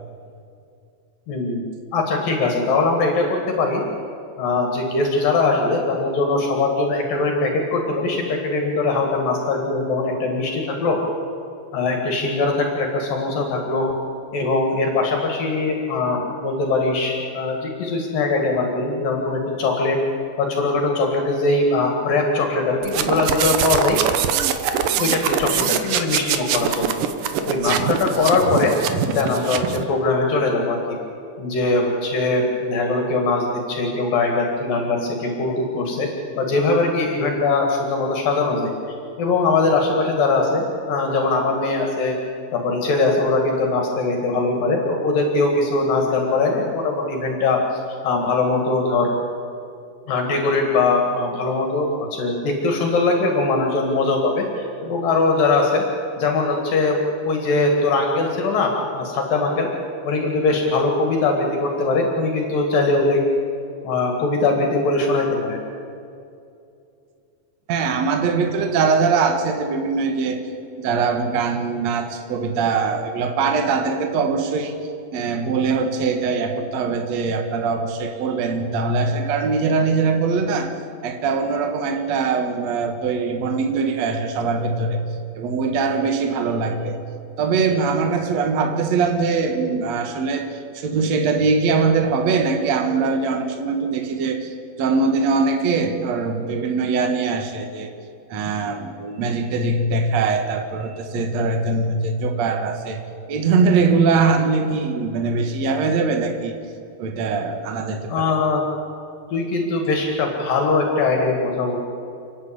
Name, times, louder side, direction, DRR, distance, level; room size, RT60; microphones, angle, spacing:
voice 1, 1.3-1.6 1.9-3.8 4.4-11.0 11.7-13.9 14.3-20.0 20.4-24.0 25.0-27.0 27.5-28.8 29.0-31.0 31.4-36.1 36.4-38.7 39.2-42.2 42.5-47.8 48.0-49.1 50.1-55.8 56.2-59.7 60.0-63.2 63.8-65.6 108.1-108.6 109.3-111.8, left 3 dB, 70° left, 2 dB, 3.7 m, -21 dB
sound 1, 22.8-29.8, right 8 dB, 70° right, 2.6 m, -23 dB
voice 2, 67.7-70.4 70.8-80.8 81.0-85.0 85.4-87.0 87.4-97.9 98.3-106.5 107.0-108.4, right 4 dB, 55° right, 5 dB, 2.4 m, -22 dB
29.5 x 10.5 x 8.7 m, 2.5 s
omnidirectional pair, 4.2 m